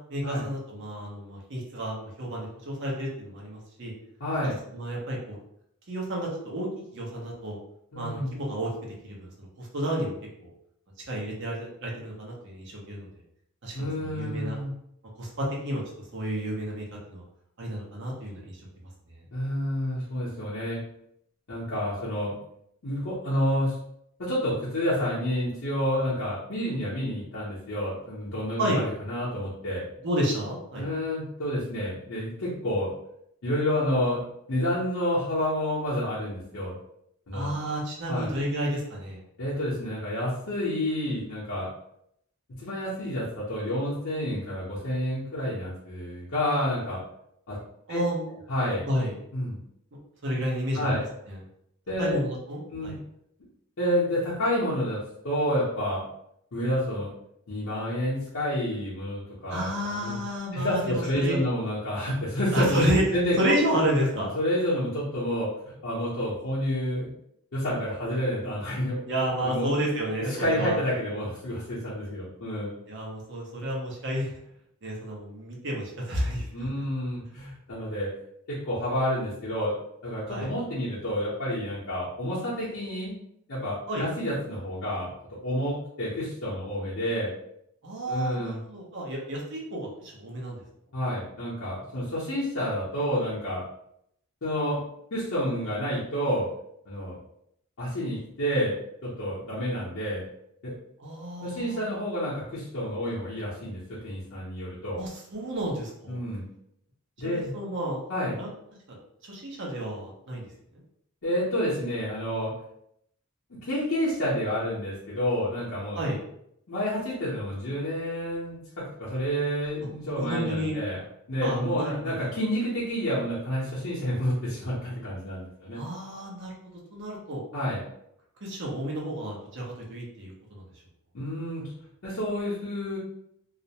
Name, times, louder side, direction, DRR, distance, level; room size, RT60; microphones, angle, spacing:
voice 1, 0.1-3.9 4.7-5.4 5.9-6.7 6.9-7.6 7.9-10.5 11.1-13.1 13.6-14.6 15.2-15.8 16.1-17.2 17.6-18.6 19.1-19.2 28.6-28.8 30.0-30.9 37.3-39.2 47.9-48.3 48.8-49.2 50.2-51.4 52.0-53.0 59.5-61.4 62.5-63.0 63.4-64.3 69.1-70.8 72.9-74.3 74.8-76.7 80.3-80.5 83.9-84.0 87.8-90.6 101.0-101.8 105.0-106.2 107.2-108.0 108.3-108.5 108.9-109.0 109.2-110.5 115.9-116.2 120.2-120.8 121.4-122.3 125.7-127.4 128.4-130.6, right 1 dB, 55° right, -3 dB, 0.7 m, -31 dB
voice 2, 4.2-4.6 7.9-8.4 13.7-14.7 19.3-20.8 21.5-22.3 22.8-23.7 24.2-29.8 30.8-32.9 33.4-34.2 34.5-36.7 37.3-37.5 38.1-38.3 39.4-41.7 42.6-47.0 47.5-47.6 47.9-48.0 48.5-48.8 49.3-49.6 50.7-51.0 51.9-52.2 52.7-52.9 53.8-55.0 55.2-56.0 56.5-57.1 57.5-60.2 60.5-63.6 64.1-67.1 67.5-69.0 69.4-69.8 70.2-72.7 76.5-78.1 78.5-79.7 80.0-83.1 83.5-85.1 85.4-87.3 88.1-88.6 90.9-93.6 94.4-94.8 95.1-96.5 96.9-97.2 97.8-100.2 100.6-100.7 101.4-105.0 106.1-106.4 107.2-107.5 108.1-108.4 111.2-112.5 113.5-116.0 116.7-121.0 121.3-125.8 127.5-127.8 131.1-131.7 132.0-133.0, equal, 65° left, -9 dB, 0.7 m, -29 dB
2.4 x 2.0 x 2.8 m, 0.74 s
head